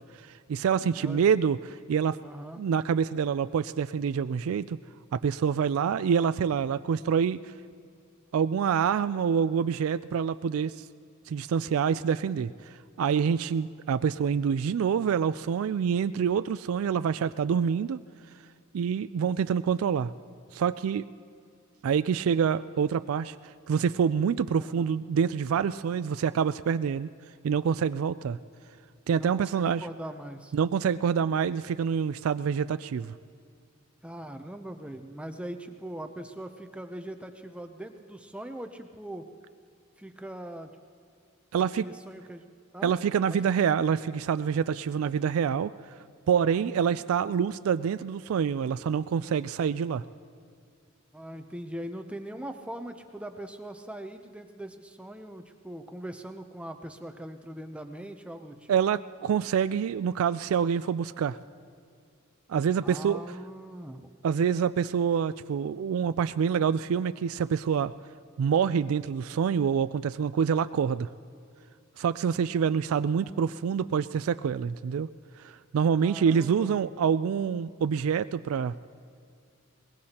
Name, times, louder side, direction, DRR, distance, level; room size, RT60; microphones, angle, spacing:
voice 1, 0.5-2.2 2.6-4.8 5.1-7.5 8.3-10.7 11.3-18.0 18.7-20.1 20.5-21.0 21.8-23.3 23.7-27.1 27.4-28.4 29.1-29.9 30.5-33.1 41.5-41.8 42.8-45.7 46.3-50.0 58.7-61.4 62.5-63.2 64.2-67.9 68.4-71.1 72.0-75.1 75.4-78.7, right 7 dB, 85° right, 13 dB, 0.3 m, -26 dB
voice 2, 2.2-2.6 24.5-24.9 29.1-30.6 34.0-39.2 40.0-40.7 41.6-42.4 42.7-42.9 43.3-43.4 46.6-47.0 51.1-58.8 62.8-64.1 72.5-72.7 76.0-76.8, right 1 dB, 5° right, 6 dB, 0.5 m, -41 dB
23.0 x 20.0 x 2.9 m, 2.3 s
head